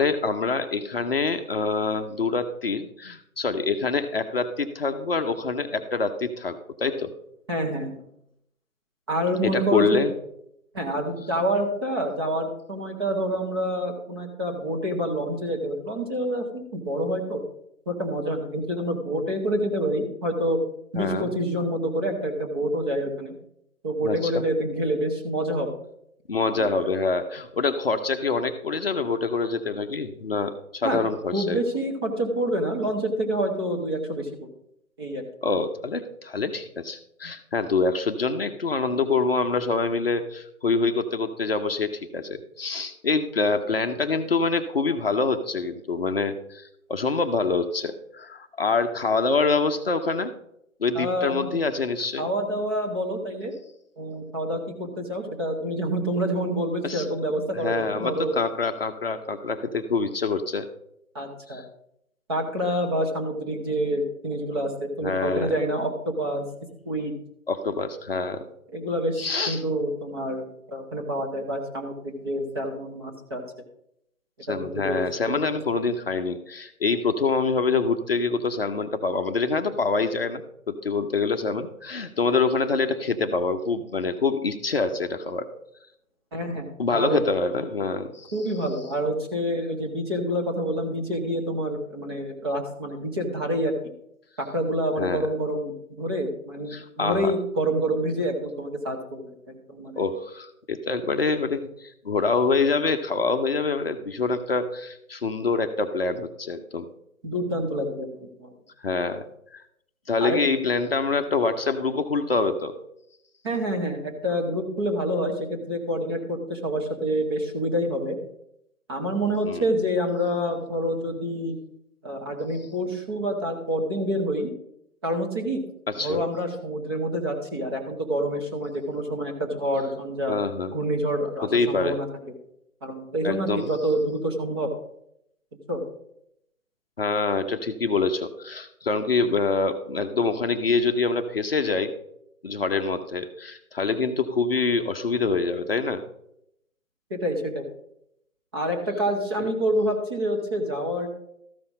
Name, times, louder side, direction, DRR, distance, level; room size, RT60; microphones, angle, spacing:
voice 1, 0.0-7.1 9.4-10.1 20.9-21.3 24.0-24.5 26.3-31.6 35.4-46.6 46.9-50.3 50.8-52.3 56.8-57.1 57.5-60.7 61.5-61.6 65.0-65.5 67.5-68.4 69.2-69.6 74.5-85.5 86.8-88.3 95.0-95.3 96.7-97.3 100.0-106.9 108.8-109.2 109.5-109.6 110.1-112.8 119.5-119.7 125.9-126.2 130.3-130.7 131.4-132.0 133.2-133.7 137.0-141.9 142.4-146.0 149.4-149.5, left 4 dB, 45° left, 7 dB, 0.8 m, -25 dB
voice 2, 7.5-8.0 9.1-10.0 10.7-17.4 17.9-20.6 20.9-23.3 23.8-25.7 26.4-26.7 30.8-31.0 31.3-34.3 35.0-35.2 50.9-51.5 52.2-53.6 54.0-58.3 61.1-61.6 62.3-66.5 66.8-67.1 68.7-70.4 70.7-73.4 74.5-75.0 75.3-75.4 86.3-87.2 88.3-93.9 94.4-100.0 107.2-108.5 110.2-110.4 113.4-118.2 118.9-121.6 122.0-124.5 125.0-125.6 126.0-130.3 130.7-132.1 132.8-134.7 135.7-135.8 147.1-147.7 148.5-151.1, equal, 20° right, 1 dB, 1.0 m, -27 dB
13.5 x 5.6 x 5.2 m, 0.75 s
figure-of-eight pair, 155°, 43 cm